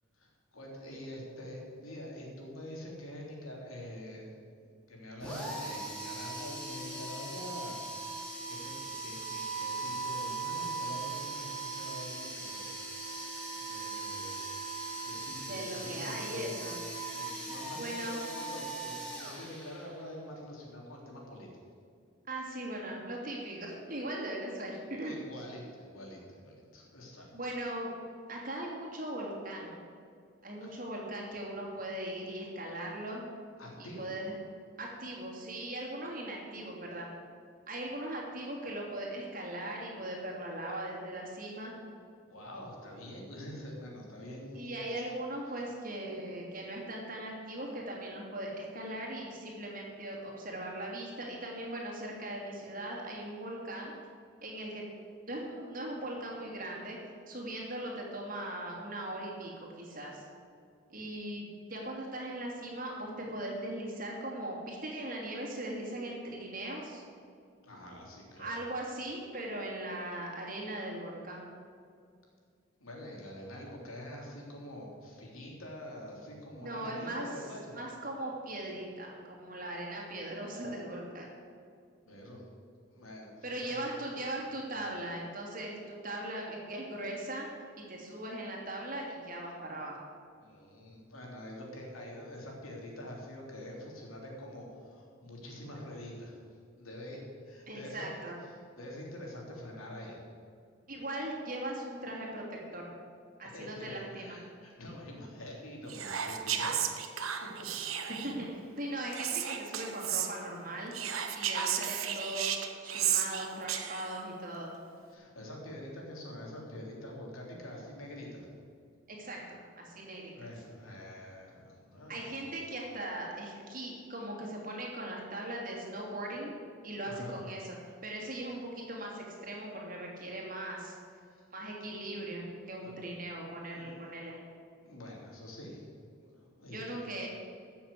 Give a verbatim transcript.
Cuent- Y este, mira, y tú me dices que es Nicar eh, que me hablas de, de Nicaragua y de Nicaragua, ¿qué, te, qué, qué, qué sitio? Yo creo que Nicaragua nunca he escuchado hablar mucho de, de De sitios lo que así. hay, eso. Sí, más, más que Bueno, todo como eh, sé que Nicaragua es más relacionado con el tema político. ah, sí, bueno, lo típico, igual de Venezuela. Igualito, igualito, igualito. Exacto. Bueno, acá hay mucho volcán, hay mucho volcán que uno puede ir y escalarlo y Activo. poder activos, sí, y algunos inactivos, ¿verdad? Hay algunos activos que lo puedes escalar y puedes ver la lava desde la cima. Wow, está bien. Bueno, está bien. Y hay algunos pues que, que no están tan activos que también los puedes escalar y simplemente observar la vista. Y también, bueno, cerca de mi ciudad hay un volcán en el que no es, mu- no es un volcán muy grande, subiéndolo te toma una hora y pico quizás. Y ya cuando estás en la cima, vos te podés deslizar como, viste que en la nieve se deslizan en trineos, Ajá, sí, claro. algo así, pero en la arena del volcán. Bueno, y la arena del volcán es así como finita, así como una No, es arenosa de más, playa. más como piedrita, como la arena piedrosa del volcán. Pero, me- Pero bueno, llevas tu, llevas tu tabla, entonces tu tabla es, es gruesa y te subes en la tabla y ya vas para abajo. mm, bueno, ahí lo que hay esas piedritas así lo que deben funcionar es como muchísimas rueditas. Debe, debe ser, Exacto. debe ser interesante frenar ahí. Igual llevas un traje protector, así no te Este, lastimas. no me imagino, me imagino. Sí, no, hay gente que se sube con ropa normal y ahí salen todos quemados, raspados y todo. Esas piedritas que son esas piedritas volcánicas así negritas. Exacto, así Eh, negritas. eh, Hay ah, gente que hasta esquí, como que se pone con las tablas de snowboarding y lo hace ajá. con eso, pero ese ya es un poquito más extremo porque requiere más, más equilibrio que un trineo, ponerle, ponerle. Bueno, eso sí. Y Yo nunca,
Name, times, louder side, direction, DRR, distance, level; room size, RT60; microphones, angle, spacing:
voice 1, 0.1-4.3 4.6-7.8 8.5-12.7 13.0-14.5 15.0-21.5 25.0-27.3 30.6-30.8 33.6-34.2 42.3-45.1 45.5-45.6 67.6-68.5 72.8-77.7 82.0-82.5 82.9-84.6 90.4-96.4 96.8-98.1 98.4-100.2 103.5-106.7 107.6-107.7 108.2-108.3 115.1-118.5 120.3-122.5 127.0-127.4 131.3-131.4 132.8-132.9 133.6-134.2 134.8-137.0, left 1 dB, 85° left, -1 dB, 3.4 m, -46 dB
sound 1, 5.2-20.1, right 3 dB, 5° left, 3.2 m, -39 dB
voice 2, 15.5-16.7 17.7-18.2 22.3-25.1 27.3-27.9 28.3-29.7 30.4-33.2 33.8-34.4 34.8-37.1 37.7-41.7 44.5-53.9 54.4-54.8 55.3-57.0 57.3-60.2 60.9-67.0 68.4-71.5 76.6-77.3 77.7-81.3 83.4-87.5 87.9-90.0 97.7-98.4 100.9-102.4 102.7-102.9 103.4-104.3 108.1-110.9 111.3-114.7 119.1-120.3 122.1-126.5 126.8-130.9 131.5-134.4 136.7-137.3, right 1 dB, 40° right, -2 dB, 2.9 m, -39 dB
Whispering, 105.9-108.4 109.1-110.3 110.9-114.2, right 9 dB, 80° right, 1.1 m, -33 dB
14.0 x 7.0 x 8.4 m, 2.2 s
head